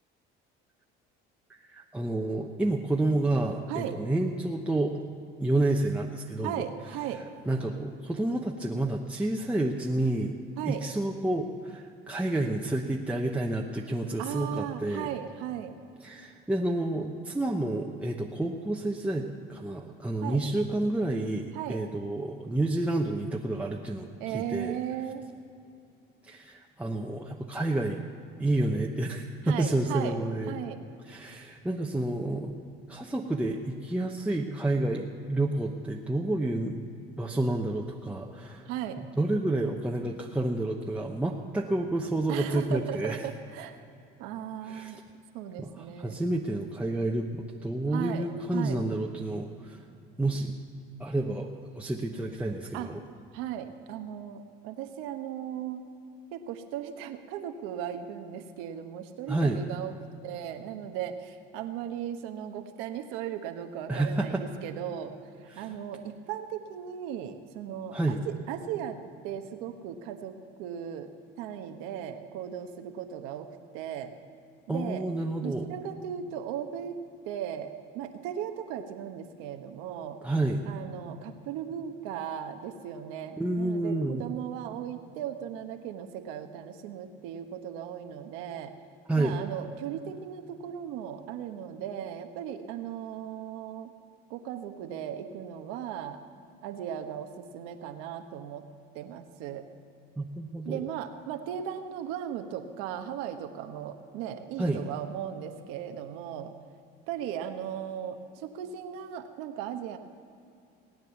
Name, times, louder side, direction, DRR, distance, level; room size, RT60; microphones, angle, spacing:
voice 1, 1.7-4.9 5.4-6.6 7.5-10.3 10.6-15.1 16.0-24.8 26.3-28.0 28.4-30.5 31.1-32.6 32.9-36.8 37.2-38.7 39.2-43.2 44.6-45.0 45.6-49.8 50.2-50.5 51.0-51.5 51.7-53.0 59.3-59.6 63.9-64.4 65.5-65.7 67.9-68.2 74.7-75.7 80.2-80.6 83.4-84.2 89.1-89.4 100.2-100.8 104.6-104.8, right 2 dB, 5° right, -1 dB, 1.0 m, -29 dB
voice 2, 6.4-7.2 10.6-10.8 14.2-15.7 20.2-20.4 21.5-21.8 24.2-25.2 29.4-30.2 30.5-30.8 38.7-39.0 42.3-43.8 44.2-45.0 45.3-46.2 47.9-48.2 48.5-48.8 52.7-52.9 53.3-55.9 56.3-59.9 60.2-65.1 65.5-69.0 69.2-71.1 71.4-74.1 74.7-75.0 75.4-77.0 77.2-80.2 80.6-88.7 89.2-93.9 94.3-96.2 96.6-98.6 98.9-99.7 100.6-106.5 107.1-110.0, right 10 dB, 90° right, 6 dB, 1.2 m, -37 dB
19.0 x 9.2 x 7.0 m, 2.5 s
cardioid pair, 105°, 21 cm